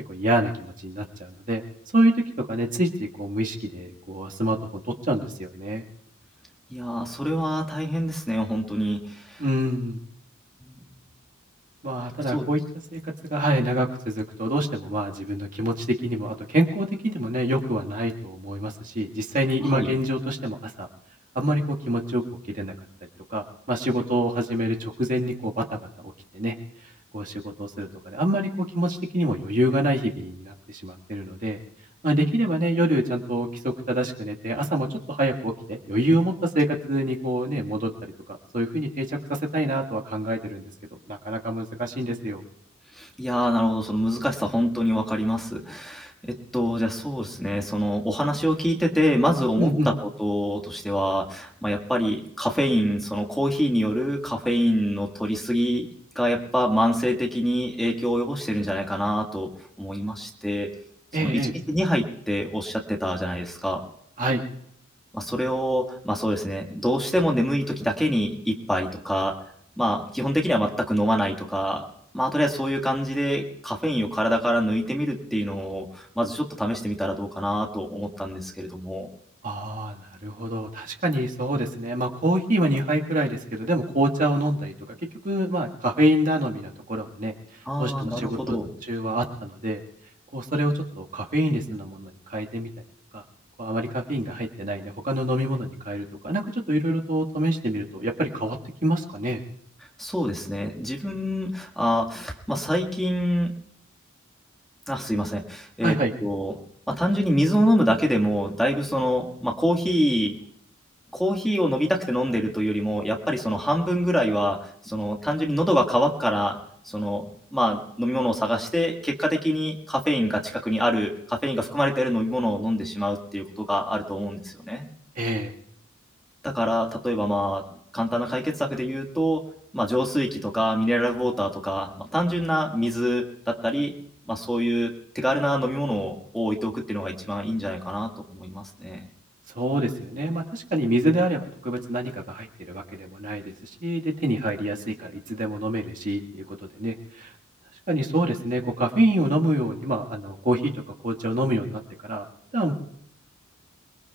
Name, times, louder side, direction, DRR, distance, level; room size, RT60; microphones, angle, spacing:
voice 1, 0.1-1.6 1.9-2.1 2.4-4.6 5.1-5.8 9.4-10.0 11.8-12.6 12.9-20.9 21.3-22.2 22.5-22.7 23.3-25.8 26.0-26.5 27.1-31.6 32.0-37.9 38.5-40.6 41.1-42.4 49.6-49.9 61.1-61.5 64.2-64.4 79.4-84.7 85.2-87.3 87.8-88.6 88.9-89.8 90.3-92.7 93.1-93.2 93.6-96.4 96.7-99.4 105.8-106.1 125.2-125.5 139.5-147.3 147.9-150.7 151.0-152.2 152.5-152.8, right 1 dB, 40° right, 0 dB, 1.7 m, -26 dB
voice 2, 6.7-9.4 10.6-11.0 12.3-12.5 19.6-19.9 42.9-55.9 56.1-59.5 59.8-60.7 61.2-63.8 65.1-69.4 69.8-71.8 72.1-79.1 87.6-88.7 100.0-103.5 104.9-106.6 106.9-110.4 111.1-114.6 114.8-116.6 116.8-124.8 126.4-127.6 127.9-129.4 129.7-133.9 134.3-139.0, equal, ahead, 0 dB, 1.7 m, -25 dB
28.5 x 20.5 x 2.4 m, 0.69 s
head